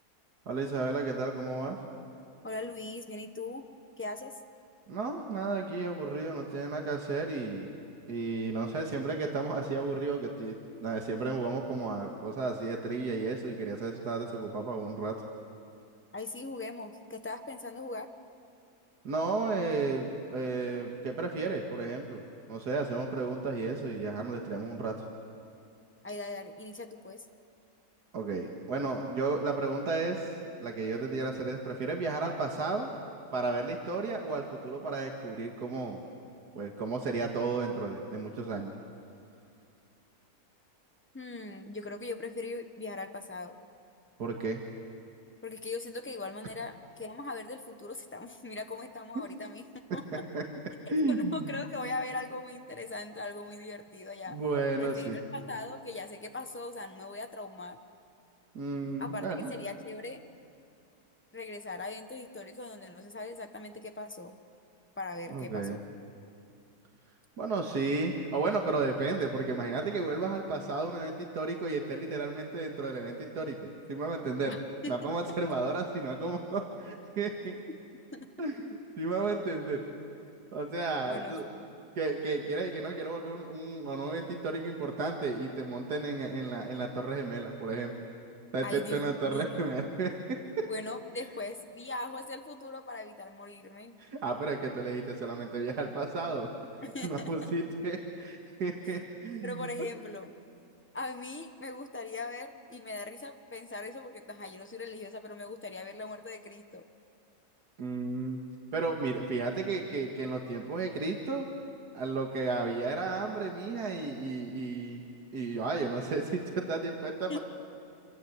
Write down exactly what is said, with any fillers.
Hola Isabela, ¿qué tal? ¿Cómo vas? Hola Luis, bien, ¿y tú? ¿Qué haces? No, nada aquí aburrido, no tiene nada que hacer y, y no sé, siempre que estamos así aburridos, que estoy- nada, siempre jugamos como a cosas así de trivia y eso, y quería saber si estabas desocupado para un rato. Ahí sí juguemos. ¿Qué estabas pensando jugar? No, eh, eh, ¿qué prefieres, por ejemplo? No sé, hacemos preguntas y eso, y ya nos distraemos un rato. Ahí, dale, dale, inicia tú pues. Ok, bueno, yo, la pregunta es, la que yo te quiero hacer es, ¿prefieres viajar al pasado para ver la historia o al futuro para descubrir cómo, pues, cómo sería todo dentro de de muchos años? Hmm, yo creo que yo prefiero viajar al pasado, ¿Por qué? porque es que yo siento que de igual manera, ¿qué vamos a ver del futuro si estamos, mira cómo estamos ahorita mismo? Yo no creo que voy a ver algo muy interesante, algo muy divertido allá. Bueno, Prefiero sí. el pasado, que ya sé qué pasó, o sea, no me voy a traumar. Mm, Aparte que sería bueno, chévere regresar a eventos históricos donde no se sabe exactamente qué pasó, para ver qué ok. pasó. Bueno, sí. O bueno, pero depende, porque imagínate que vuelvas al pasado a un evento histórico y estés literalmente dentro del evento histórico. ¿Sí me va a entender? No como observadora, sino como... Sí me va a entender. O sea, Bueno, tú- que, que quieres que no quiero volver un, un, a un evento histórico importante y te monten en, en la, en la Torre Gemela, por ejemplo. O sea, te, ay te- en Dios la Torre mío. Gemela. Bueno, después viajo hacia el futuro para evitar morirme. Ah, pero es que tú le dijiste solamente viaja al pasado. No pusiste. Pero por ejemplo, a mí me gustaría ver, y me da risa pensar eso porque ajá, yo no soy religiosa, pero me gustaría ver la muerte de Cristo. Mm, pero mira, fíjate que, que- que en los tiempos de Cristo, a lo que había era hambre, mía, y, y, y, y, ay, yo no sé si tú estás dispuesta.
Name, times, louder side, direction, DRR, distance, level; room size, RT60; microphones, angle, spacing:
voice 1, 0.5-1.8 4.9-7.7 8.1-10.5 10.8-15.2 19.0-22.2 22.5-24.9 28.1-32.9 33.3-36.0 36.6-38.7 44.2-44.6 50.3-50.4 50.9-51.6 54.3-55.2 58.5-59.5 65.3-65.8 67.4-74.6 74.9-77.6 78.4-79.8 80.5-81.4 82.0-87.9 88.5-90.2 94.0-96.5 97.0-99.7 107.8-108.4 108.7-111.5 111.9-115.0 115.3-117.4, right 3 dB, 85° right, 1 dB, 2.3 m, -33 dB
voice 2, 2.4-3.6 4.0-4.4 16.1-18.1 26.0-27.2 41.1-43.6 45.4-49.7 49.9-50.2 50.9-54.4 54.8-57.8 59.0-60.2 61.3-64.4 65.0-65.8 74.4-74.6 74.8-75.0 75.2-75.3 77.7-77.8 78.1-78.3 81.1-81.7 88.6-90.0 90.7-94.0 96.8-97.5 99.4-100.3 100.9-106.8 117.3-117.4, left 2 dB, 10° left, 6 dB, 1.1 m, -40 dB
27.0 x 24.5 x 8.2 m, 2.6 s
omnidirectional pair, 1.7 m